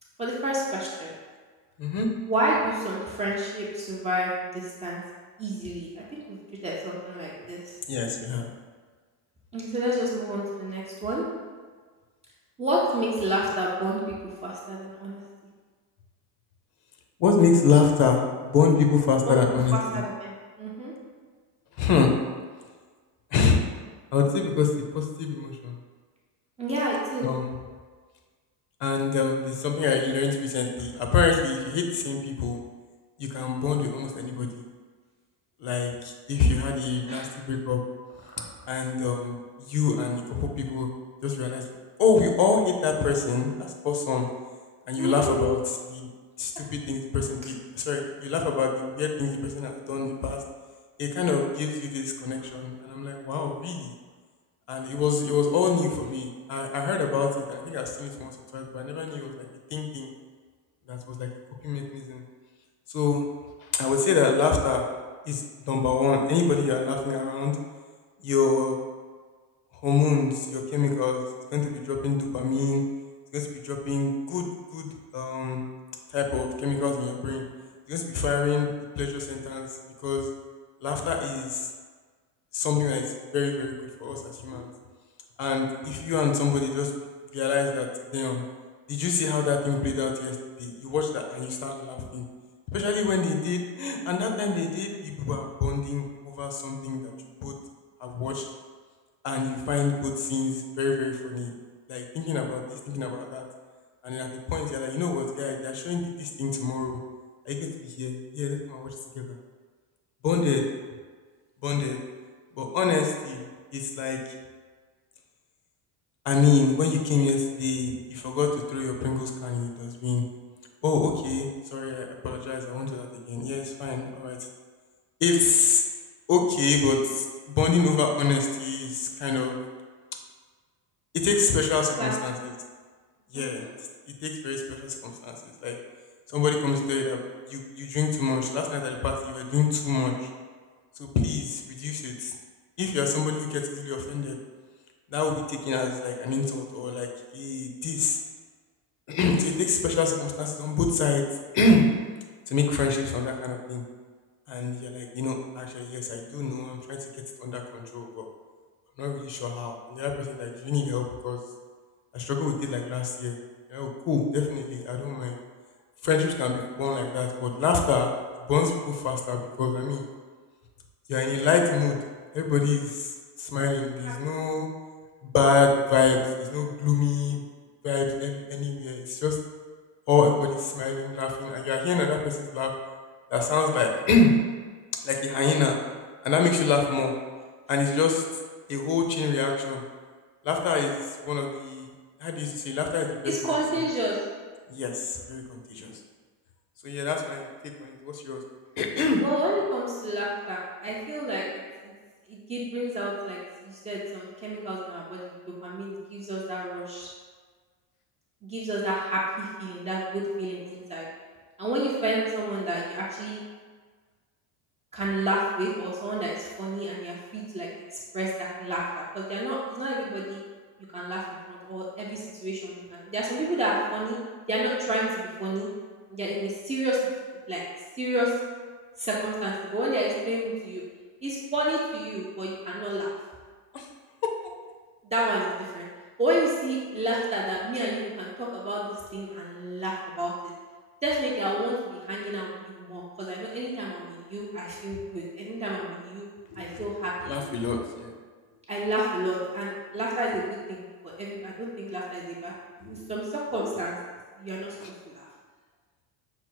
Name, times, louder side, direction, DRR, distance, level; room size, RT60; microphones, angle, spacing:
voice 1, 0.2-1.1 2.3-5.0 5.4-6.4 6.6-7.7 9.5-11.2 12.6-15.2 19.3-19.4 19.7-20.9 26.6-27.3 37.1-37.2 45.0-45.4 131.8-132.1 133.3-133.7 174.0-174.1 193.3-194.2 199.2-201.4 201.8-201.9 202.3-205.3 205.6-207.1 208.4-211.1 211.6-213.4 214.9-220.4 220.9-224.2 224.5-225.7 226.1-227.0 227.5-227.6 227.9-228.3 229.0-230.8 231.2-233.1 235.0-235.9 236.2-240.5 241.0-246.3 246.6-247.3 248.7-252.5 252.8-254.0 254.4-254.8 255.1-255.3, right 1 dB, 15° right, -4 dB, 0.4 m, -30 dB
voice 2, 1.8-2.1 7.9-8.5 17.2-20.0 21.8-22.1 23.3-23.6 24.1-25.8 27.2-27.5 28.8-32.6 33.2-34.6 35.6-37.8 38.7-40.9 41.2-41.6 42.0-44.3 44.9-45.6 45.9-46.1 46.4-50.4 51.0-53.9 54.7-60.1 60.9-61.3 61.6-62.2 62.9-63.2 63.6-64.9 65.2-67.6 68.2-68.8 69.8-71.2 71.5-72.8 73.3-75.6 76.1-77.4 77.9-78.7 79.0-79.7 80.0-80.3 80.8-81.7 82.5-84.7 85.4-86.9 87.3-88.4 88.9-92.2 92.7-97.1 97.4-97.5 98.0-98.5 99.2-101.5 101.9-103.4 104.0-107.0 107.5-109.2 110.2-110.6 111.6-112.0 112.6-113.4 113.7-114.2 116.2-120.2 120.8-124.4 125.2-125.8 126.3-129.6 131.1-132.5 133.3-133.7 134.2-135.4 135.6-135.8 136.3-137.2 137.5-140.3 141.0-142.3 142.8-144.4 145.1-148.2 149.1-151.2 151.5-151.9 152.5-153.8 154.5-157.1 157.4-158.3 159.0-161.4 162.1-163.4 163.7-165.4 166.0-168.1 168.5-170.0 171.1-172.0 172.3-173.1 173.4-174.7 175.2-177.4 177.8-179.4 180.1-182.7 183.3-184.3 185.0-185.8 186.2-187.1 187.7-188.2 188.7-189.8 190.4-191.9 192.2-193.8 194.7-195.9 196.8-198.4 198.8-199.2 233.7-233.9 234.2-234.5 246.6-246.9 247.2-248.1 252.8-253.0 254.8-254.9, left 5 dB, 70° left, 4 dB, 0.8 m, -26 dB
5.6 x 2.0 x 4.5 m, 1.5 s
cardioid pair, 145°, 46 cm